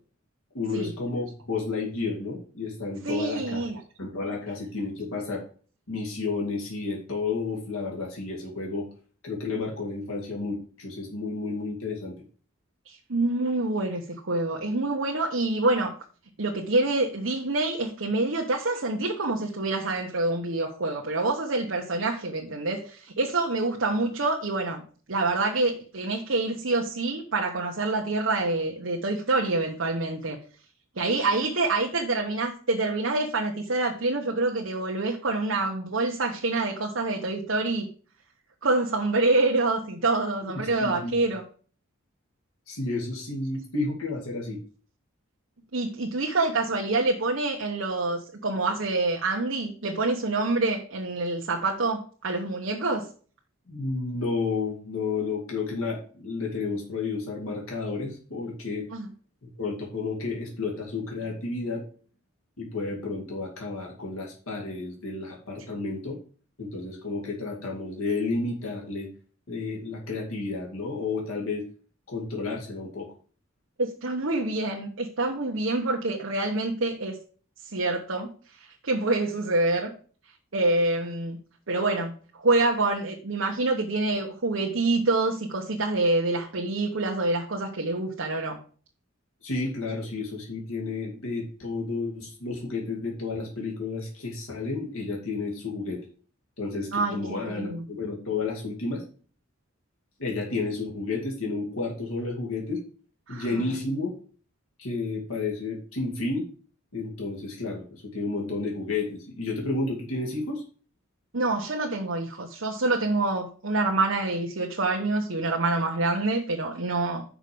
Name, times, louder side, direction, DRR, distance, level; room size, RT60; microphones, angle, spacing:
voice 1, 0.5-3.6 4.0-5.4 5.9-8.9 9.2-12.1 40.5-41.1 42.7-44.6 53.7-58.9 59.6-61.8 62.6-66.2 66.6-69.1 69.5-71.6 72.1-73.1 89.4-96.0 96.6-99.0 100.2-102.8 103.3-104.1 104.8-106.5 106.9-110.6, left 3 dB, 85° left, -1 dB, 2.2 m, -31 dB
voice 2, 3.0-3.8 12.9-15.9 16.4-24.8 25.1-30.4 31.0-37.9 38.6-41.4 45.7-53.1 58.9-59.1 73.8-77.2 77.6-79.9 80.5-81.4 81.7-88.6 96.9-97.8 103.3-103.6 111.3-117.2, right 2 dB, 65° right, 1 dB, 1.0 m, -26 dB
6.2 x 5.2 x 6.8 m, 0.41 s
head